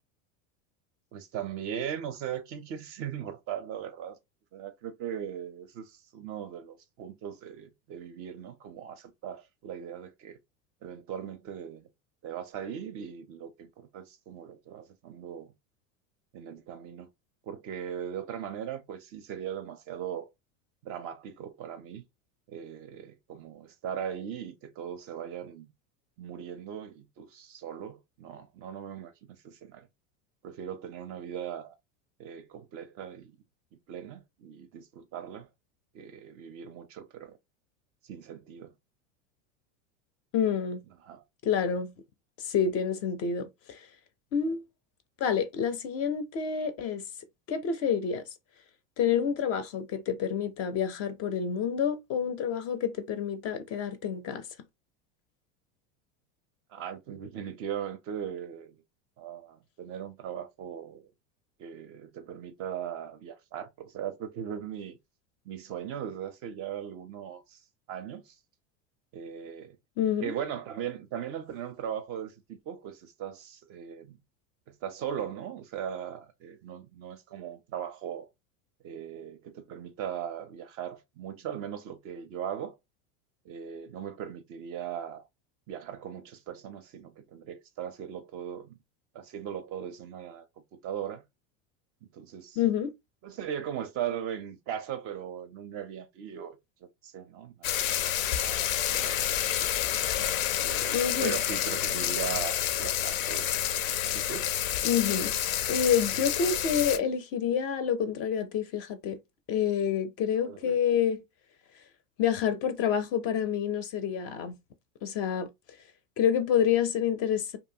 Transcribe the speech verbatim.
Pues también, o sea, ¿quién quiere ser inmortal, la verdad? O sea, creo que ese es uno de los puntos de, de vivir, ¿no? Como aceptar la idea de que eventualmente te vas a ir y lo que importa es como lo que vas dejando en el camino. Porque de otra manera, pues sí sería demasiado dramático para mí, eh, como estar ahí y que todos se vayan muriendo y tú solo. No, no, no me imagino ese escenario. Prefiero tener una vida eh, completa y, y plena y disfrutarla que vivir mucho, pero sin sentido. Mm, Ajá. claro, sí, tiene sentido. Mm, vale, la siguiente es, ¿qué preferirías? ¿Tener un trabajo que te permita viajar por el mundo o un trabajo que te permita quedarte en casa? Ay, pues definitivamente ah, tener un trabajo que te permita viajar, o sea, creo que es mi, mi sueño desde hace ya algunos años. Eh, y Ujú, bueno, también, también al tener un trabajo de ese tipo, pues estás, eh, estás solo, ¿no? O sea, eh, no, no es como un trabajo eh, que te permita viajar mucho, al menos lo que yo hago eh, no me permitiría viajar con muchas personas, sino que tendría que estar haciendo todo, haciéndolo todo desde una computadora. Entonces, ujú. pues sería como estar en casa, pero en un Airbnb o yo qué sé, ¿no? Pero Ujú, sí preferiría viajar solo. ¿Y tú? ujú. Eh, yo creo que elegiría lo contrario a ti, fíjate. Eh, creo Órale. que viajar por trabajo para mí no sería, o sea, creo que podría ser interesante,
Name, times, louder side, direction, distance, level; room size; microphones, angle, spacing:
voice 1, 1.1-4.2 4.5-10.4 10.8-11.9 12.2-15.5 16.3-17.1 17.4-20.3 20.8-22.0 22.5-25.7 26.2-29.9 30.4-31.7 32.2-33.4 33.9-35.5 35.9-37.4 38.0-38.7 41.0-41.2 56.7-58.8 59.2-61.1 61.6-65.0 65.5-67.6 67.9-68.4 69.1-69.8 70.2-74.2 74.7-78.3 78.8-82.8 83.5-85.3 85.7-88.8 89.1-90.5 90.7-91.2 92.0-92.6 93.2-99.5 100.6-103.6 104.1-104.5 110.4-110.8, right 9 dB, 35° right, 0.4 m, -39 dB
voice 2, 40.3-40.8 41.4-41.9 42.4-43.9 44.3-44.6 45.2-47.0 47.5-48.2 49.0-54.4 70.0-70.3 92.6-92.9 100.9-101.4 104.8-105.3 105.7-109.2 109.5-111.2 112.2-114.6 115.0-115.5 116.2-117.6, left 8 dB, 40° left, 0.4 m, -28 dB
sound 1, 97.6-107.0, left 11 dB, 90° left, 0.5 m, -29 dB
2.7 x 2.3 x 2.6 m
supercardioid pair, 135°, 40 cm